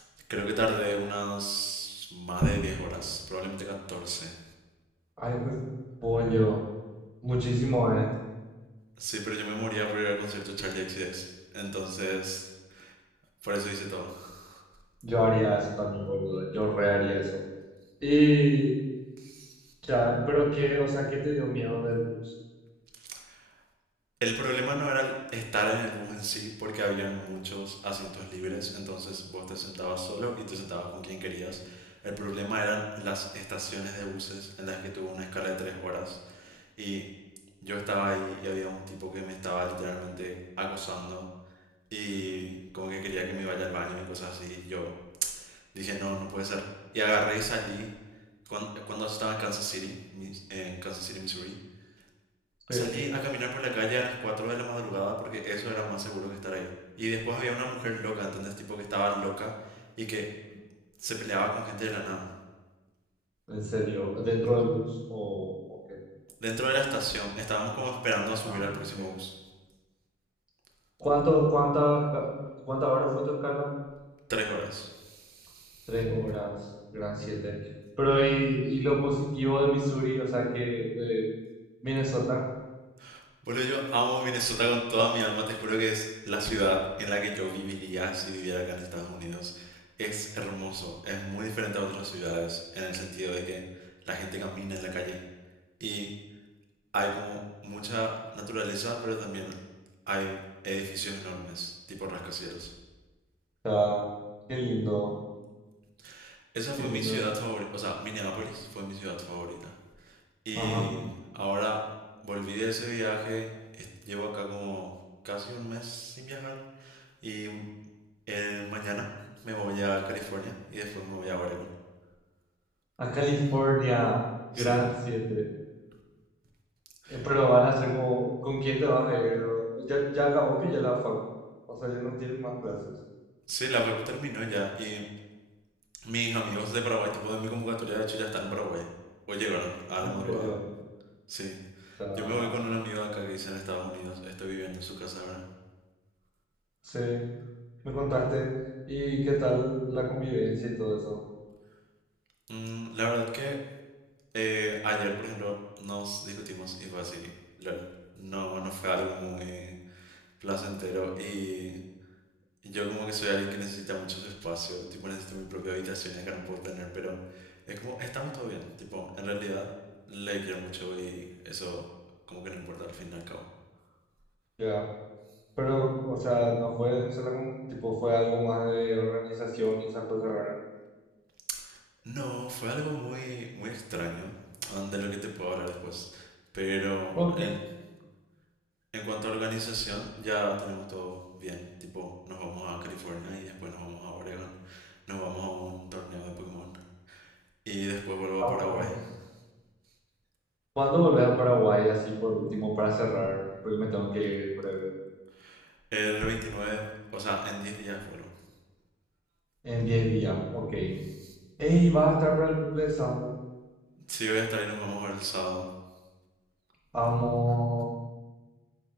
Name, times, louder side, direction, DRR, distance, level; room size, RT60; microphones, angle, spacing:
voice 1, 0.3-4.3 9.0-11.3 11.5-12.9 13.4-14.6 19.2-19.5 23.3-23.4 24.2-37.0 37.6-41.2 41.9-44.9 45.4-46.7 46.9-47.9 48.5-51.5 52.7-56.7 57.0-60.6 61.0-62.3 66.4-69.3 74.3-75.9 83.0-95.2 95.8-96.1 96.9-99.5 100.1-102.7 106.0-109.7 110.5-111.8 112.2-113.5 113.8-114.9 115.2-117.6 118.3-119.1 119.4-121.7 124.6-124.8 127.0-127.3 133.5-135.0 136.0-138.8 139.3-140.5 141.3-145.4 152.5-153.6 154.3-157.3 157.6-157.8 158.2-161.8 162.6-169.7 170.1-171.9 172.3-173.4 181.6-181.8 182.0-184.3 184.7-186.3 186.5-187.6 188.9-196.7 197.1-197.3 197.7-198.9 205.4-205.7 205.9-206.8 207.1-208.3 214.1-215.7, right 1 dB, 50° right, 3 dB, 0.4 m, -33 dB
voice 2, 5.2-5.6 6.0-6.6 7.2-8.1 15.0-17.4 18.0-18.8 19.9-22.3 52.7-52.9 63.5-65.5 65.9-66.0 68.5-68.7 71.0-72.3 72.7-73.7 75.9-76.6 76.9-77.6 78.0-81.3 81.8-82.4 103.6-104.1 104.5-105.1 106.8-107.2 110.5-110.9 123.0-124.2 124.6-125.5 127.1-131.2 131.7-132.8 140.0-140.6 142.0-142.5 146.8-147.2 147.8-148.5 148.9-151.2 174.6-174.9 175.6-177.5 177.8-180.5 187.2-187.3 198.4-198.9 200.8-204.9 209.6-210.9 211.6-213.3 216.9-217.8, equal, 5° right, -4 dB, 0.8 m, -27 dB
4.9 x 2.4 x 4.2 m, 1.2 s
head